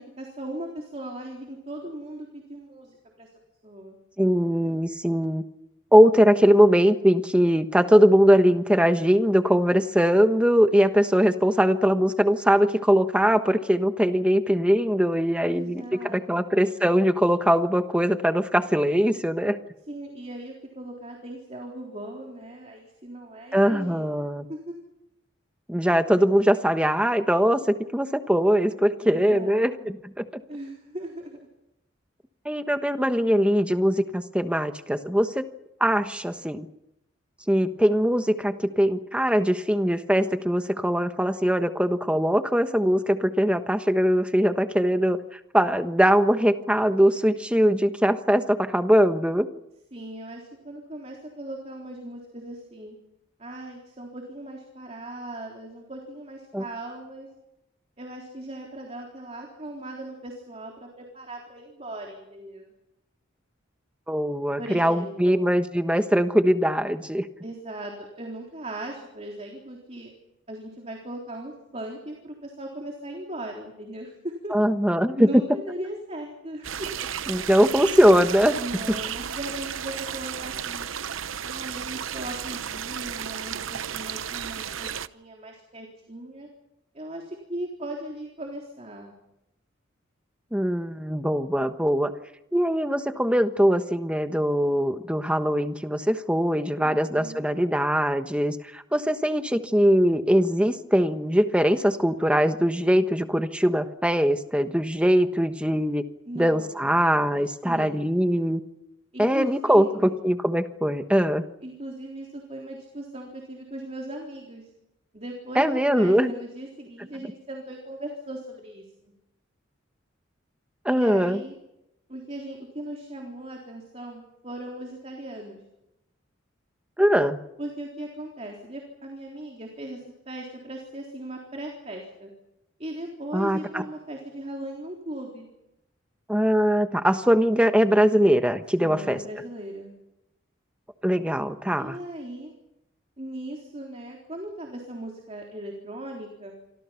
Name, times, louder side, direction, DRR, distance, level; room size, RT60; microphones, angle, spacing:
voice 1, 0.0-3.3 3.6-4.0 15.5-16.5 19.9-24.7 29.0-29.9 30.5-31.5 49.9-53.0 53.4-57.3 58.0-62.7 64.6-65.4 67.4-70.1 70.5-74.5 75.2-76.9 78.6-80.9 81.4-86.5 86.9-89.2 96.8-97.4 106.3-107.1 107.6-108.0 109.1-110.2 111.6-114.7 115.1-119.1 120.9-121.6 122.1-125.6 127.6-132.3 132.8-135.5 138.8-139.9 141.8-142.5 143.2-146.6, right 1 dB, 30° right, 1 dB, 3.6 m, -38 dB
voice 2, 4.2-5.4 5.9-19.6 23.5-24.5 25.7-30.4 32.4-35.4 35.8-36.6 37.5-45.2 45.5-49.5 56.5-56.6 64.1-67.3 74.5-75.4 77.3-78.6 78.9-79.0 90.5-92.1 92.5-106.0 106.3-108.6 109.2-111.4 115.6-116.3 120.8-121.4 127.0-127.4 133.3-133.8 136.3-139.2 141.0-142.0, equal, 5° right, 8 dB, 1.2 m, -21 dB
sound 1, 76.6-85.1, right 8 dB, 85° right, 0.8 m, -33 dB
28.0 x 24.5 x 5.8 m, 0.87 s
head